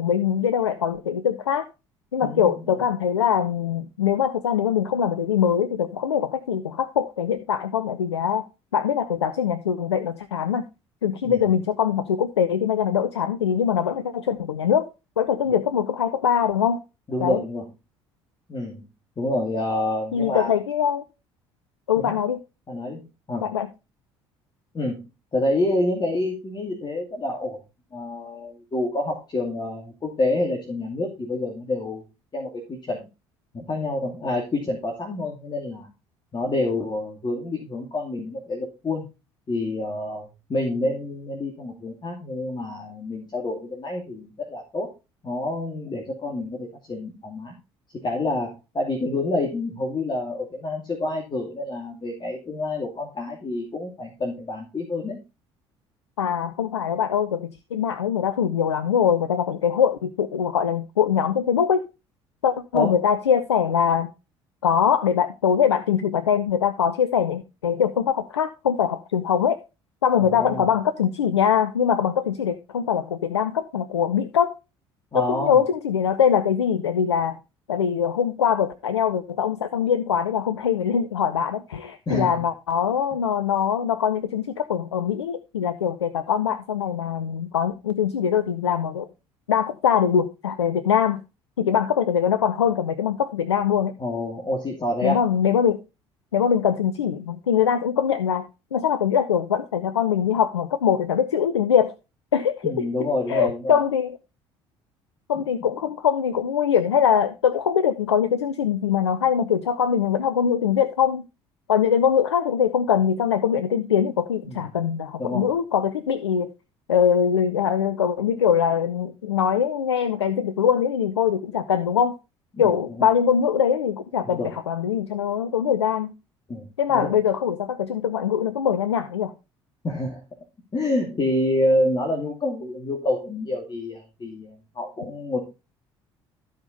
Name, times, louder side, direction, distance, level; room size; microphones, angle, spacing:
voice 1, 0.0-1.7 2.1-8.4 8.7-10.7 11.0-14.9 15.2-16.8 17.2-17.4 20.1-21.0 21.9-22.4 23.4-23.7 56.2-61.8 62.4-64.1 64.6-69.6 70.0-74.5 75.1-77.4 77.7-89.1 89.5-91.2 91.6-93.9 95.0-95.8 96.3-101.9 102.3-104.1 105.3-111.2 111.7-116.5 116.9-122.2 122.6-126.1 126.8-129.3, left 8 dB, 90° left, 0.5 m, -22 dB
voice 2, 2.2-2.5 11.2-11.5 15.5-15.6 17.1-17.6 18.5-18.9 19.2-20.6 22.0-22.1 22.7-23.0 23.3-23.5 24.7-25.0 25.3-27.6 27.9-32.0 32.3-33.1 33.5-35.9 36.3-39.1 39.5-44.9 45.2-47.6 48.0-55.2 62.7-63.0 70.4-70.7 75.1-75.6 82.1-82.3 94.0-95.2 102.6-103.8 105.3-105.4 114.4-114.6 115.2-115.5 122.5-123.1 124.3-124.5 126.5-126.6 126.9-127.1 129.8-130.2 130.7-135.4, left 2 dB, 30° left, 2.4 m, -27 dB
13.5 x 5.0 x 3.9 m
hypercardioid pair, 55°, 14 cm